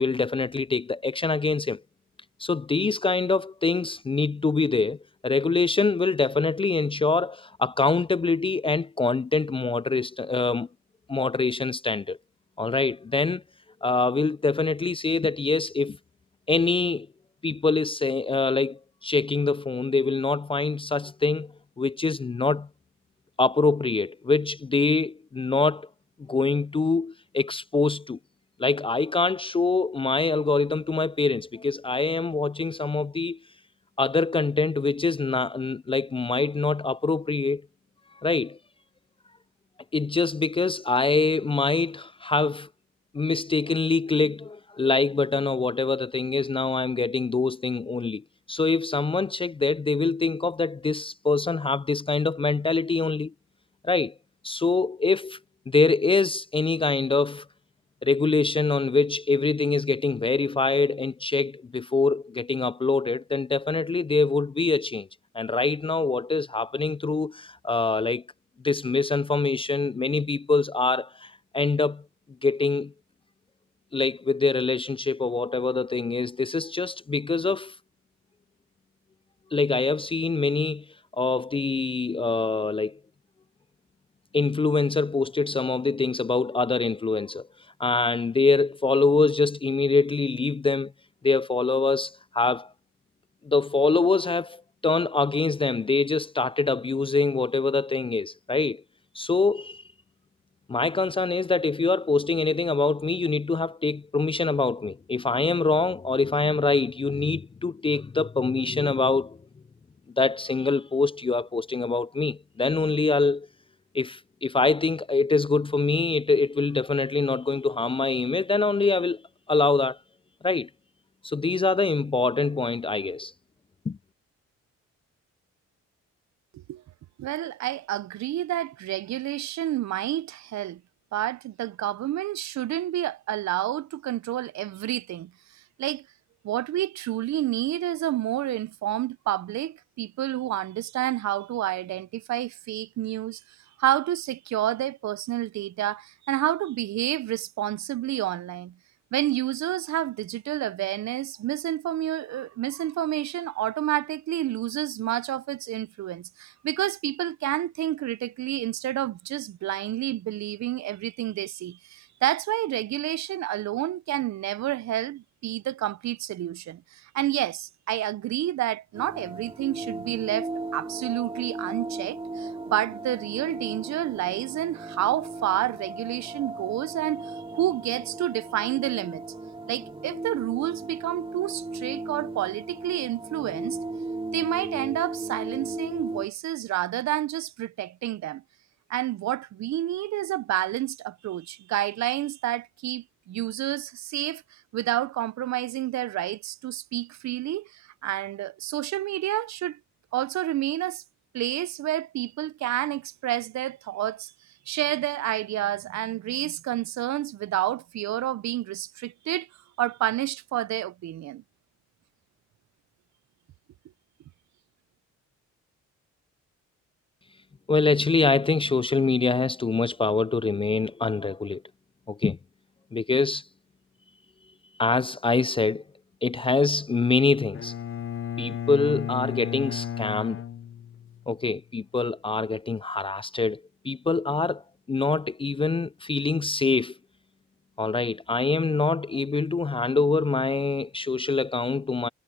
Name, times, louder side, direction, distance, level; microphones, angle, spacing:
voice 1, 0.0-1.8 2.4-5.0 5.2-10.7 11.1-12.2 12.6-13.4 13.8-16.0 16.5-17.1 17.4-22.7 23.4-25.9 26.2-28.2 28.6-33.4 34.0-37.6 38.2-38.6 39.9-42.7 43.1-53.3 53.8-54.1 54.4-55.4 55.7-57.4 58.0-65.1 65.3-68.2 68.6-72.0 72.4-72.9 73.9-77.8 79.5-80.8 81.2-83.0 84.3-87.5 87.8-90.9 91.2-92.7 93.4-98.8 99.1-99.8 100.7-109.4 110.2-113.5 113.9-119.2 119.5-120.0 120.4-120.7 121.2-123.3 123.9-124.0 217.7-221.6 222.1-222.4 222.9-223.4 224.8-225.8 226.2-227.7 228.4-230.4 231.3-234.6 234.9-236.9 237.8-242.1, left 4 dB, 20° left, 0.4 m, -24 dB
voice 2, 127.2-130.8 131.1-135.3 135.8-136.0 136.4-143.4 143.8-148.7 149.1-179.2 179.7-183.8 184.3-188.4 188.9-194.4 194.7-199.8 200.1-201.0 201.3-204.3 204.7-209.5 209.8-211.4, right 13 dB, 65° right, 0.7 m, -29 dB
sound 1, 168.9-186.3, right 2 dB, 15° right, 2.5 m, -36 dB
Bowed string instrument, 227.5-231.4, left 10 dB, 45° left, 0.8 m, -33 dB
cardioid pair, 90°, 30 cm